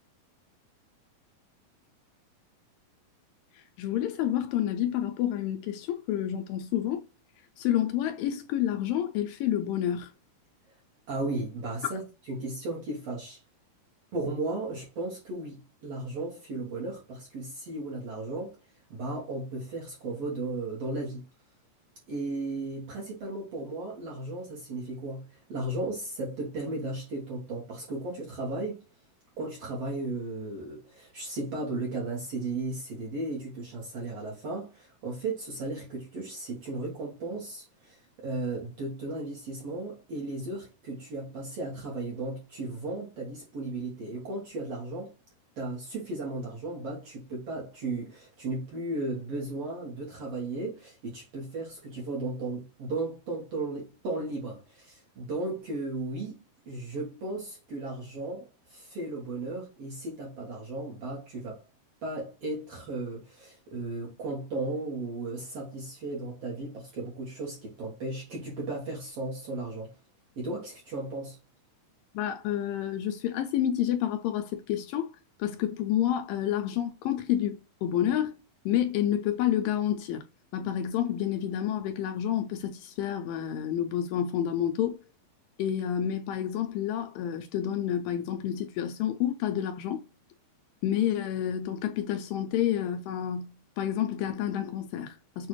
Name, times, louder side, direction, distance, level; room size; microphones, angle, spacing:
voice 1, 3.5-7.0 7.6-10.1 72.1-75.1 75.4-78.3 78.7-80.2 80.5-85.0 85.6-90.0 90.8-95.5, left 11 dB, 80° left, 2.1 m, -29 dB
voice 2, 11.1-12.0 12.3-13.4 14.1-18.6 18.9-21.2 22.1-28.8 29.4-45.1 45.6-56.4 56.7-61.6 62.0-69.9 70.4-71.4, right 2 dB, 65° right, 1.7 m, -35 dB
6.9 x 2.4 x 3.0 m
omnidirectional pair, 4.3 m